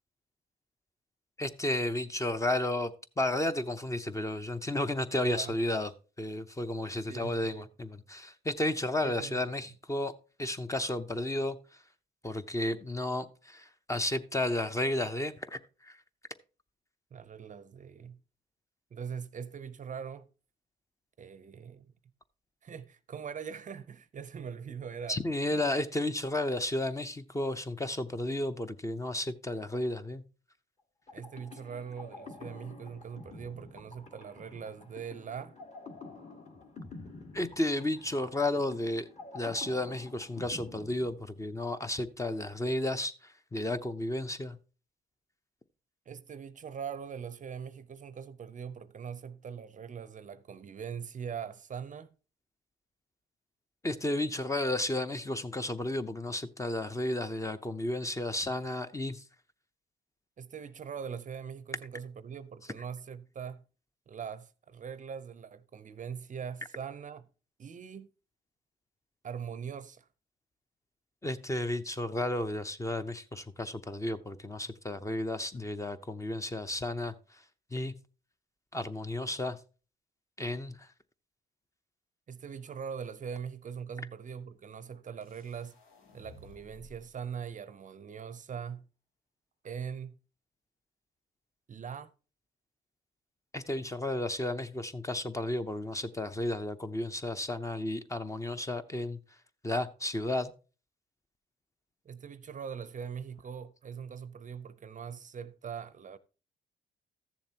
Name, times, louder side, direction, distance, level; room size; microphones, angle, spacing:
voice 1, 1.4-5.9 6.2-10.1 10.4-11.6 12.2-15.6 15.9-16.0 25.1-30.2 37.3-39.0 39.3-43.1 43.5-44.6 53.8-59.2 71.2-77.1 77.7-77.9 78.7-79.6 80.4-80.7 93.5-99.2 99.6-100.5, left 1 dB, 15° left, 0.6 m, -32 dB
voice 2, 5.2-5.6 7.0-7.7 9.0-9.7 17.1-18.2 18.9-20.3 21.2-21.9 22.6-25.2 25.5-25.6 31.1-35.6 46.1-52.1 60.4-63.6 64.1-67.3 67.6-68.1 69.2-70.1 82.3-85.8 86.1-88.9 89.6-90.2 91.7-92.1 102.1-106.2, right 7 dB, 40° right, 0.6 m, -42 dB
sound 1, 31.1-41.7, left 3 dB, 35° left, 1.8 m, -49 dB
sound 2, 85.2-87.2, left 1 dB, 85° left, 1.5 m, -56 dB
14.0 x 7.1 x 2.8 m
cardioid pair, 90°, 20 cm